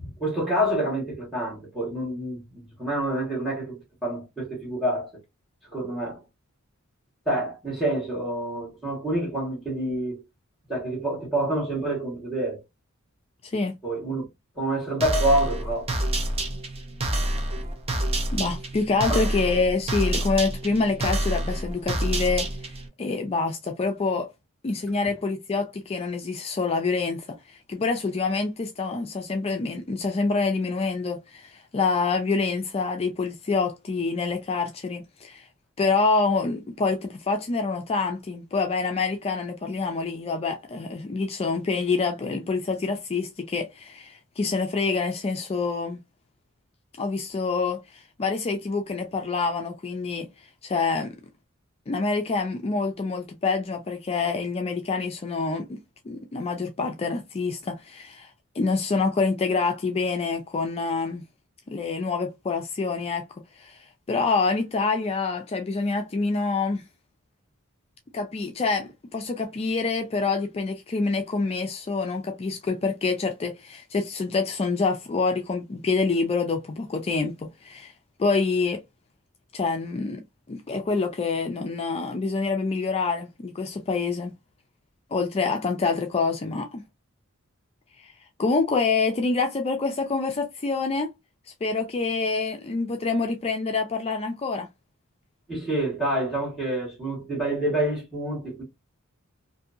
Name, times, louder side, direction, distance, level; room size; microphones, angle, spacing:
voice 1, 0.0-5.1 5.7-6.2 7.3-10.2 10.7-12.6 13.8-14.2 14.5-15.9 19.0-19.3 95.5-98.6, right 1 dB, ahead, 1.2 m, -27 dB
voice 2, 13.4-13.8 18.3-22.5 23.0-24.3 24.6-35.5 35.8-46.0 47.0-50.3 50.6-51.1 51.9-55.8 56.1-58.3 58.6-61.3 61.7-63.3 63.6-66.8 68.1-77.9 78.2-78.8 79.5-80.2 80.5-84.3 85.1-86.8 88.0-88.1 88.4-91.1 91.6-94.7, left 4 dB, 30° left, 0.4 m, -26 dB
sound 1, 15.0-22.9, right 1 dB, 30° right, 0.6 m, -28 dB
2.7 x 2.6 x 2.4 m
head